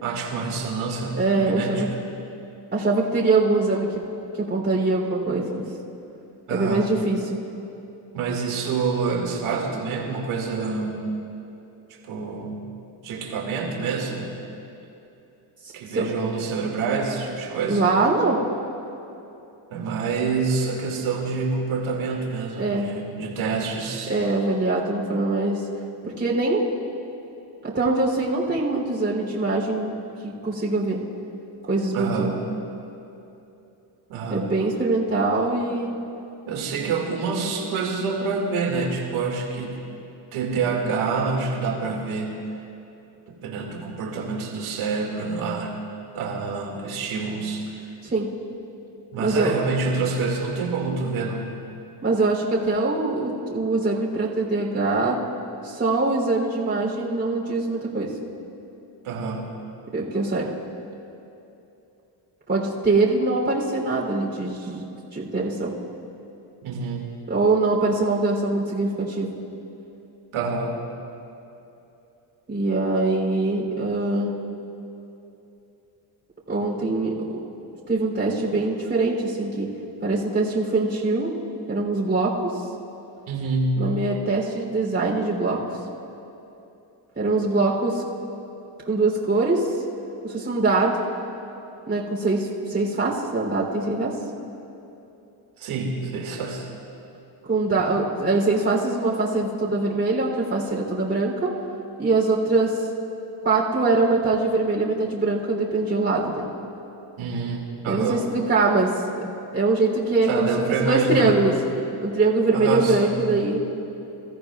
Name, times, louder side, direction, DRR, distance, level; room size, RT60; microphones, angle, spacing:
voice 1, 0.0-1.8 6.5-6.9 8.1-11.0 12.0-12.6 13.0-14.3 15.7-17.9 19.7-24.1 31.9-32.4 34.1-34.4 36.5-39.8 40.3-42.4 43.3-45.8 46.1-47.9 49.1-51.7 59.0-59.5 66.6-67.1 70.3-70.8 83.3-83.9 95.6-96.7 107.2-108.2 110.3-111.4 112.5-113.2, right 4 dB, 75° right, 0 dB, 2.3 m, -27 dB
voice 2, 1.1-1.9 2.7-3.9 4.3-5.6 6.5-7.4 15.6-16.1 17.7-18.5 22.6-22.9 24.1-25.6 26.0-26.6 27.6-31.0 31.7-32.3 34.3-35.9 48.0-48.3 49.2-49.5 52.0-55.2 55.6-58.1 59.9-60.5 62.5-64.8 65.1-65.7 67.3-69.3 72.5-74.3 76.5-77.4 77.9-79.7 80.0-81.3 81.7-82.6 83.8-85.6 87.1-88.0 88.8-89.7 90.2-91.0 91.9-94.1 97.5-101.5 102.0-102.9 103.4-106.5 107.8-108.9 109.5-110.5 110.8-111.5 112.0-113.7, right 3 dB, 20° right, -4 dB, 3.3 m, -23 dB
23.0 x 14.0 x 2.4 m, 2.9 s
cardioid pair, 90°, 49 cm